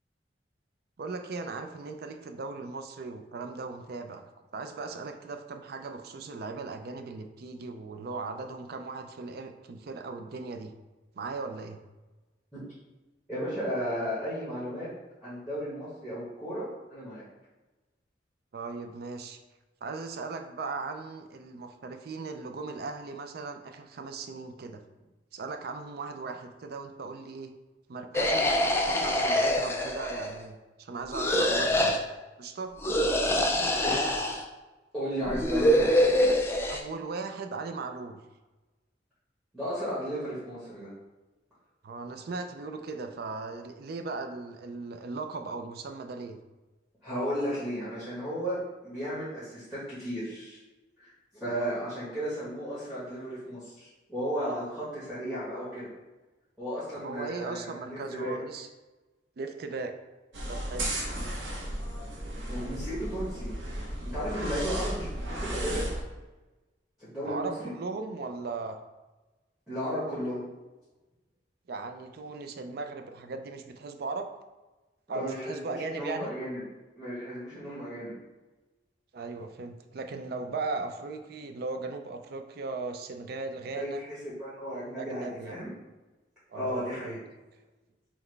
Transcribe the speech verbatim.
بقول لك ايه، انا عارف ان انت ليك في الدوري المصري والكلام ده ومتابع. كنت عايز بقى اسالك كده في كام حاجه بخصوص اللعيبه الاجانب اللي بتيجي، واللي هو عددهم كام واحد في الإر- في الفرقه والدنيا دي. معايا ولا ايه؟ يا باشا، اي معلومات عن الدوري المصري او الكوره انا معاك. طيب ماشي. عايز اسالك بقى عن المحترفين اللي جم الاهلي مثلا اخر خمس سنين كده. اسالك عنهم واحد واحد كده، وانت قول لي ايه مركزهم واحصائيات على اللعيبه وكده، يعني عشان عايز اعرف معلومات عنهم. قشطه. قول لي عايز تعرف ايه؟ اول واحد علي معلول. ده اسرع دليفري في مصر ده. هو انا سمعت بيقولوا كده، فليه بقى ال- ال- اللقب او المسمى ده ليه؟ هقول لك ليه، علشان هو بيعمل اسيستات كتير، فعشان كده سموه اسرع دليفري في مصر، وهو على الخط سريع بقى وكده. هو اصلا هو ايه اصلا آه، ليفت مركزه؟ اه باك. لسه. ليفت باك. طب حلو. وجنسيته تونسي. انت عارف ان اللعيبه العرب مش بتتحسب عدد في الدوري العرب المصري؟ كلهم ولا؟ العرب كلهم. يعني تونس، المغرب، الحاجات دي مش بيتحسبوا عرب؟ او ما مش بيتحسبوا بيتحسبوش ان اجانب هم يعني؟ اجانب، ما بيتحسبوش ان هم اجانب. ايوه فهمت. لكن لو بقى افريقي، اللي هو جنوب افريقيا، السنغال، ده غانا، يتحسب بقى ان هو دول اجنبي عادي، اجنبي يعني. فاهم؟ اه اه، دي فهمت. حقيقة.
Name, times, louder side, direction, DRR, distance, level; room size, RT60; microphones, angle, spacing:
voice 1, 1.0-4.2 4.5-10.7 11.1-11.8 18.5-19.4 19.8-24.8 25.3-27.5 27.9-28.5 28.8-31.9 32.4-32.7 36.7-38.2 41.8-46.4 57.0-58.7 59.4-59.9 60.5-60.9 62.2-62.8 67.2-68.8 71.7-74.3 75.1-76.3 79.1-84.0 85.0-85.6 86.5-87.2, right 3 dB, 60° right, 7 dB, 0.4 m, -38 dB
voice 2, 13.3-14.9 15.2-17.2 33.8-34.2 34.9-35.9 39.5-40.9 47.0-48.6 48.8-50.6 51.0-55.9 56.6-58.3 62.5-63.6 64.0-65.8 67.0-67.7 69.7-70.4 75.1-76.6 77.0-78.1 83.7-85.7 86.5-87.2, equal, 5° right, -11 dB, 1.2 m, -34 dB
sound 1, 28.1-30.4 31.1-32.0 32.8-34.4 35.3-36.8, left 1 dB, 15° left, 0.3 m, -25 dB
sound 2, 60.3-66.0, right 1 dB, 85° right, 0.8 m, -34 dB
5.7 x 2.1 x 3.3 m, 1.1 s
head